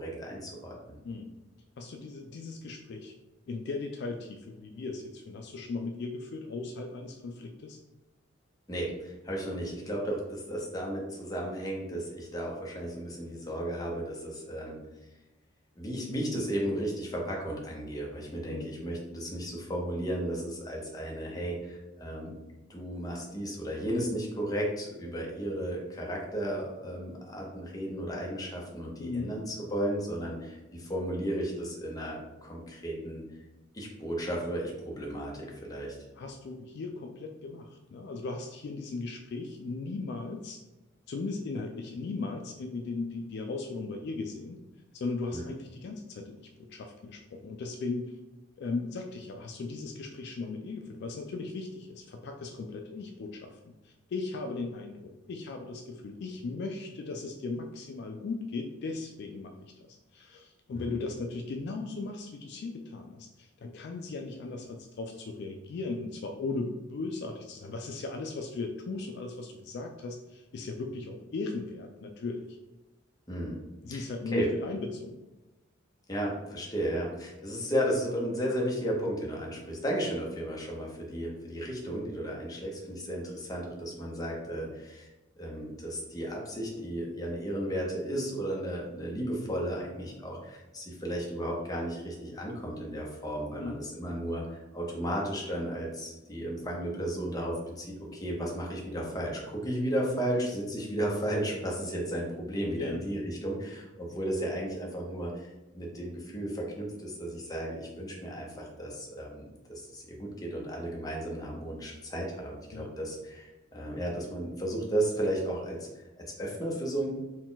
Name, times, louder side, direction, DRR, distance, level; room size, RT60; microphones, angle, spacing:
voice 1, 0.0-1.0 8.7-14.8 15.8-22.3 22.7-33.2 33.7-36.0 45.3-45.4 60.7-60.9 73.3-73.6 73.9-74.5 76.1-85.1 85.4-105.5 105.7-109.4 109.7-117.1, right 1 dB, 20° left, -2 dB, 0.8 m, -34 dB
voice 2, 1.8-3.1 3.5-7.8 18.5-18.8 29.0-29.4 36.2-40.6 41.1-44.6 44.9-48.2 48.6-53.6 53.8-72.6 73.8-75.2 93.5-93.8 99.9-100.1 102.8-103.0 112.7-112.9, left 3 dB, 55° left, 3 dB, 0.3 m, -37 dB
4.1 x 2.3 x 3.9 m, 1.1 s
head